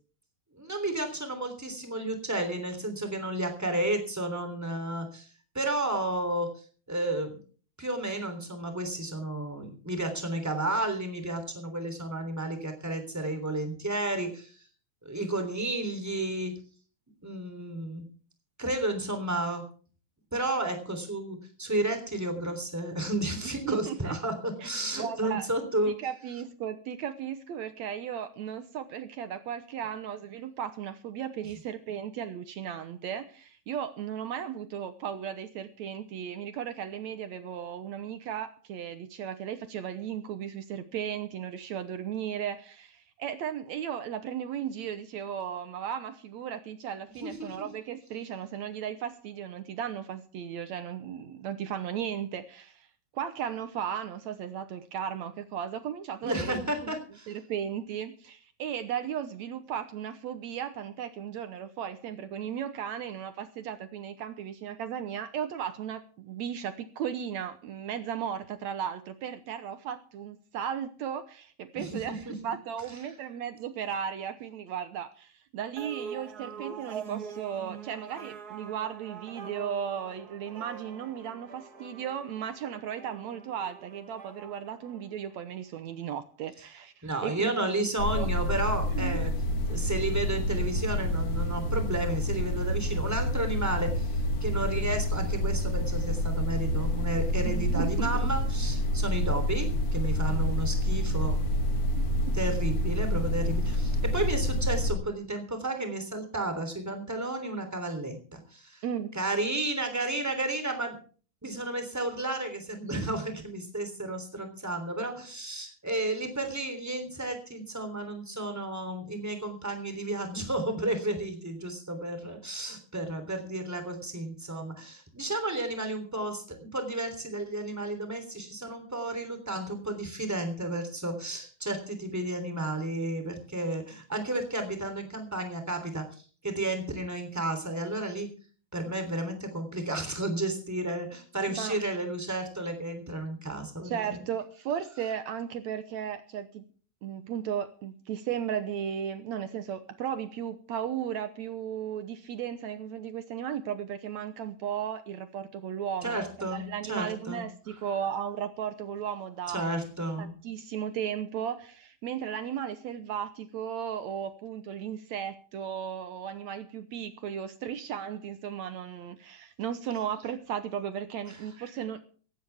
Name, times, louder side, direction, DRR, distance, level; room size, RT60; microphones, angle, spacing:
voice 1, 0.5-5.3 5.5-6.6 6.9-7.4 7.8-14.6 15.0-16.5 17.2-18.0 18.6-19.6 20.3-25.9 47.2-47.7 56.2-57.3 71.7-72.4 87.0-89.3 89.7-101.4 102.3-108.8 109.1-111.0 111.4-138.3 138.7-144.2 156.0-157.4 159.5-160.3 171.3-171.4, right 2 dB, 5° right, 6 dB, 3.1 m, -32 dB
voice 2, 23.7-24.2 24.6-25.5 26.0-52.9 53.1-57.0 57.3-87.6 88.2-88.3 88.9-89.3 97.5-98.3 100.3-100.5 102.0-102.1 108.8-109.1 141.5-141.8 143.8-146.6 147.0-156.3 156.5-159.6 160.2-172.1, right 9 dB, 70° right, 10 dB, 2.2 m, -35 dB
sound 1, 75.8-85.5, right 7 dB, 40° right, 1.7 m, -44 dB
sound 2, 88.0-104.9, left 1 dB, 50° left, 2.7 m, -28 dB
17.5 x 15.5 x 3.5 m, 0.41 s
omnidirectional pair, 3.4 m